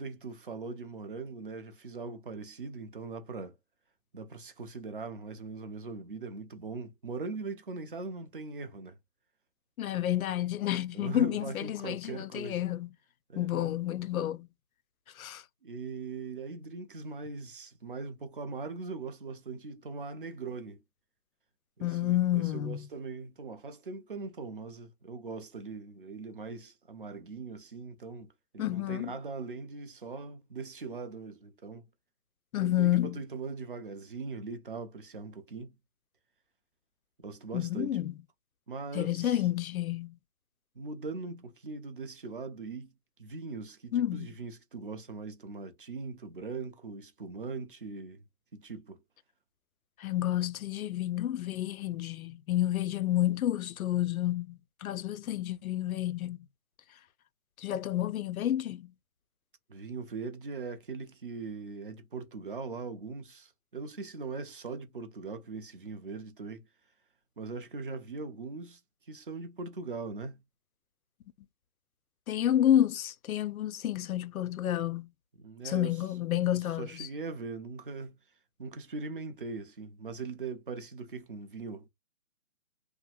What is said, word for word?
que tu falou de morango, né? Eu já fiz algo parecido, então dá pra, dá pra se considerar mais ou menos a mesma bebida, é muito bom. Morango e leite condensado não tem erro, né? Não é verdade, né? Vai com Infelizmente qualquer não tem coisa. erro. É. Bom, muito bom. E aí, drinks mais, mais um pouco amargos, eu gosto bastante de tomar Negroni. Esse, esse eu gosto Hum, também de tomar. Faz tempo que eu não tomo, mas eu gosto ali. Ele é mais amarguinho, assim, então ele não tem uhum, nada além de só destilado mesmo. Então, é um drink pra tu uhum, ir tomando devagarzinho ali e tal, apreciar um pouquinho. Gosto bastante. uhum. Mas, Interessante. mudando um pouquinho do destilado e vinhos, que tipos de Hum. vinhos que tu gosta mais de tomar? Tinto, branco, espumante? Que tipo? Eu gosto de vinho verde. Vinho verde é muito gostoso. Gosto bastante de vinho verde. Tu já tomou vinho verde? Vinho verde é aquele que é de Portugal lá, alguns. Eu não sei se não é só de Portugal que vem esse vinho verde também, mas eu acho que eu já vi alguns que são de Portugal, né? Tem alguns, tem alguns sim que são de Portugal. É, São eu bem, go- s- bem só gostosos. cheguei a ver, nunca, nunca experimentei assim. Mas ele é parecido o quê com vinho?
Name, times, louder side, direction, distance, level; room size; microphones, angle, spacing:
voice 1, 0.0-3.6 4.1-9.0 10.9-12.6 13.3-13.5 15.6-20.8 21.8-31.8 32.6-35.7 37.2-38.0 38.7-39.4 40.8-42.9 43.2-48.2 48.5-49.0 59.7-66.7 67.4-68.8 69.1-70.4 75.4-76.0 76.5-78.2 78.6-81.9, right 4 dB, 40° right, 0.5 m, -40 dB
voice 2, 9.8-12.9 13.4-14.5 15.2-15.4 21.8-22.8 28.6-29.1 32.5-33.2 37.5-38.1 38.9-40.2 43.9-44.3 50.0-56.4 57.6-58.9 72.3-75.1 75.6-77.1, left 12 dB, 75° left, 0.5 m, -30 dB
2.5 x 2.2 x 2.8 m
hypercardioid pair, 160°, 43 cm